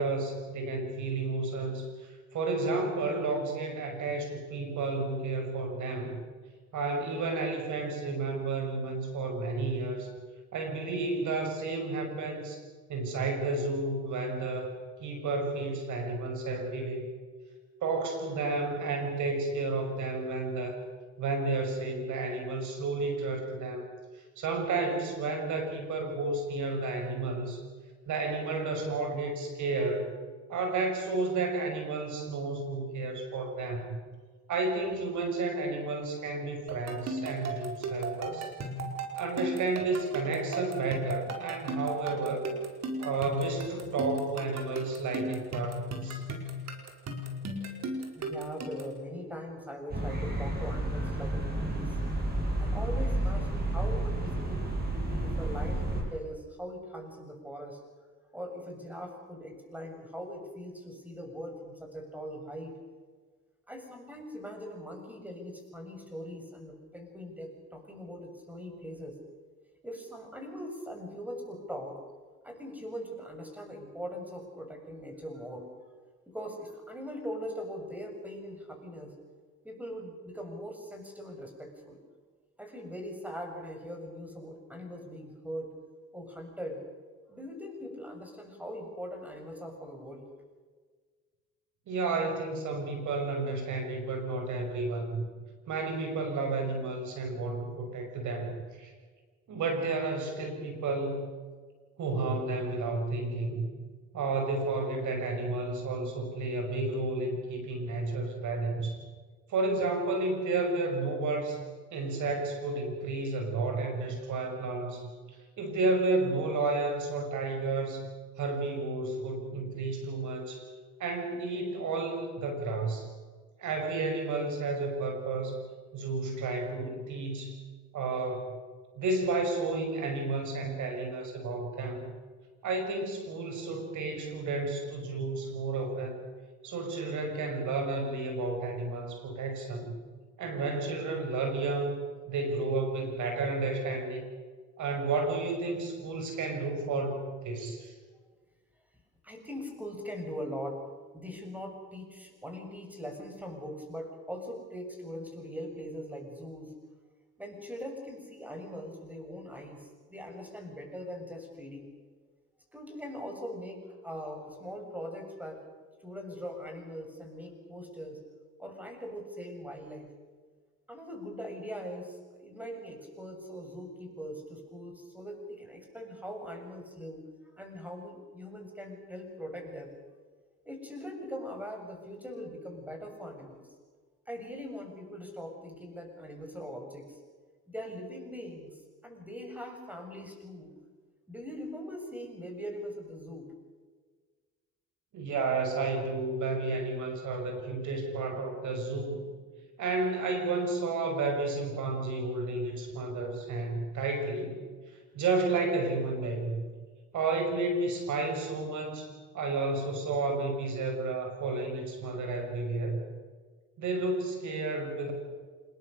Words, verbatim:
us, they can feel emotions. For example, dogs get attached to people who care for them, and even elephants remember humans for many years. I believe the same happens inside the zoo when the keeper feeds the animals every day, talks to them and takes care of them when the when they are sick. The animals slowly trust them. Sometimes when the keeper goes near the animals, the animal does not get scared. Uh, that shows that animals knows who cares for them. I think humans and animals can be friends, and zoos help us understand this connection better. And however, uh, we should talk to animals like in cartoons. Yeah, brother. Many times I wish I could talk to animals like in movies. I always imagine how amazing it would be if a lion could tell us how it hunts in the forest, or if a giraffe could explain how it feels to see the world from such a tall height. I sometimes imagine a monkey telling its funny stories and a penguin de- talking about its snowy places. If some animals and humans could talk, I think humans would understand the importance of protecting nature more. Because if animals told us about their pain and happiness, people would become more sensitive and respectful. I feel very sad when I hear the news about animals being hurt or hunted. Do you think people understand how important animals are for the world? Yeah, I think some people understand it, but not everyone. Many people love animals and want to protect them, but there are still people who harm them without thinking. Or they forget that animals also play a big role in keeping nature's balanced. For example, if there were no birds, insects would increase a lot and destroy plants. If there were no lions or tigers, herbivores would increase too much and eat all the grass. Every animal has a purpose. Zoos try to teach uh, this by showing animals and telling us about them. I think schools should take students to zoos more often so children can learn early about animals protection. And when children learn young, they grow up with better understanding. And what do you think schools can do for this? I think schools can do a lot. They should not teach only teach lessons from books, but also take students to real places like zoos. When children can see animals with their own eyes, they understand better than just reading. Schools can also make uh, small projects where students draw animals and make posters or write about saving wildlife. Another good idea is inviting experts or zookeepers to schools so that they can explain how animals live and how mu- humans can help protect them. If children become aware, the future will become better for animals. I really want people to stop thinking that animals are objects. They are living beings and they have families too. Do you remember seeing baby animals at the zoo? Yes, I do. Baby animals are the cutest part of the zoo. And I once saw a baby chimpanzee holding its mother's hand tightly, just like a human baby. Oh, it made me smile so much. I also saw a baby zebra following its mother everywhere. They looked scared with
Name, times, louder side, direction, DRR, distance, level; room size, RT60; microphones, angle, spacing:
voice 1, 0.0-6.2 6.7-10.1 10.5-12.6 12.9-14.7 15.0-17.1 17.8-20.8 21.2-23.9 24.1-27.6 28.1-30.1 30.5-34.0 34.5-38.5 39.2-42.5 43.0-46.2 91.9-95.2 95.7-98.9 99.5-101.3 102.0-103.7 104.1-109.0 109.5-111.6 111.9-118.1 118.4-120.6 121.0-123.1 123.6-125.6 125.9-127.6 127.9-128.6 128.9-132.1 132.6-136.2 136.6-139.9 140.4-142.0 142.3-144.2 144.8-147.9 195.1-199.2 199.8-204.6 205.1-206.6 207.1-213.0 213.8-215.1, right 3 dB, 75° right, 5 dB, 6.4 m, -32 dB
sound 1, 36.7-49.0, right 2 dB, 60° right, 4.7 m, -36 dB
voice 2, 48.1-52.3 52.6-57.8 58.3-62.8 63.7-69.2 69.8-72.0 72.4-75.7 76.3-79.2 79.6-82.0 82.6-85.8 86.1-86.8 87.3-90.3 149.2-156.7 157.4-161.9 162.7-165.6 166.0-168.2 168.6-170.1 170.9-177.2 177.6-180.0 180.7-183.7 184.3-187.2 187.7-190.7 191.3-193.5, equal, 5° right, 3 dB, 7.4 m, -41 dB
sound 2, 49.9-56.0, right 1 dB, 30° right, 7.9 m, -31 dB
26.5 x 21.0 x 6.8 m, 1.5 s
cardioid pair, 90°, 30 cm